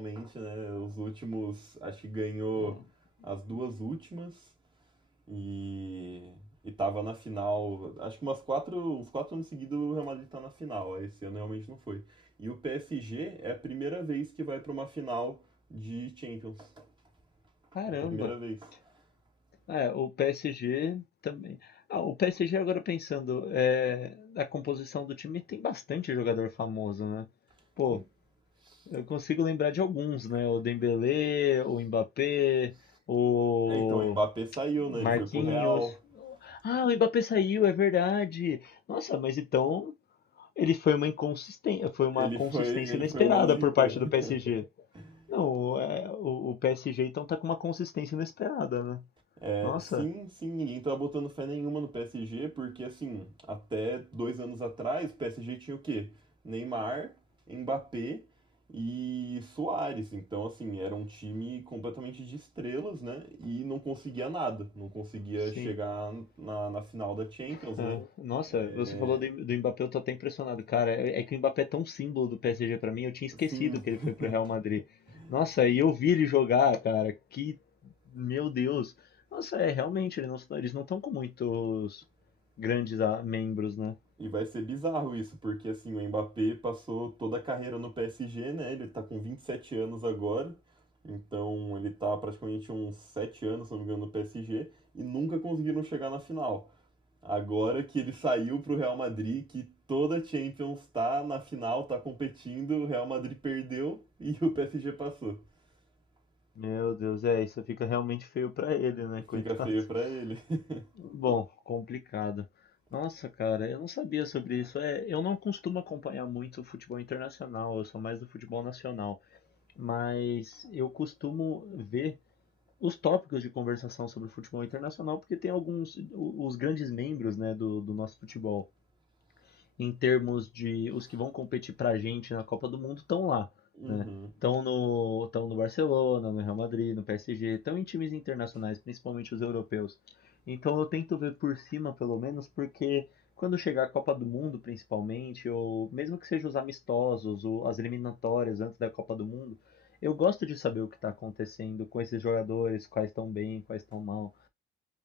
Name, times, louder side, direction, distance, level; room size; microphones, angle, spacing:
voice 1, 0.0-2.8 3.2-4.4 5.3-6.4 6.6-12.1 12.4-15.4 15.7-16.8 18.0-18.7 27.9-28.0 28.7-28.8 33.7-36.0 42.2-43.9 44.2-44.3 44.9-45.2 49.4-56.1 56.4-57.2 57.5-58.3 58.7-68.0 68.5-69.2 73.5-74.4 75.1-75.3 84.2-90.6 91.0-96.7 97.2-105.4 109.3-110.8 133.8-134.3, right 2 dB, 25° right, 1.8 m, -34 dB
voice 2, 17.7-18.3 19.7-21.6 21.9-27.3 27.8-28.0 28.9-32.7 33.1-34.2 34.9-35.8 36.3-39.9 40.4-44.7 45.3-49.0 49.6-50.0 65.6-65.7 67.8-74.8 75.3-77.5 78.1-78.9 79.3-82.0 82.6-83.9 106.6-109.7 111.1-112.4 112.9-119.2 119.8-122.1 122.8-128.6 129.8-133.5 133.9-134.1 134.4-139.9 140.5-143.0 143.4-149.5 150.0-154.3, left 8 dB, 55° left, 0.7 m, -30 dB
5.1 x 2.6 x 2.7 m
cardioid pair, 90°, 20 cm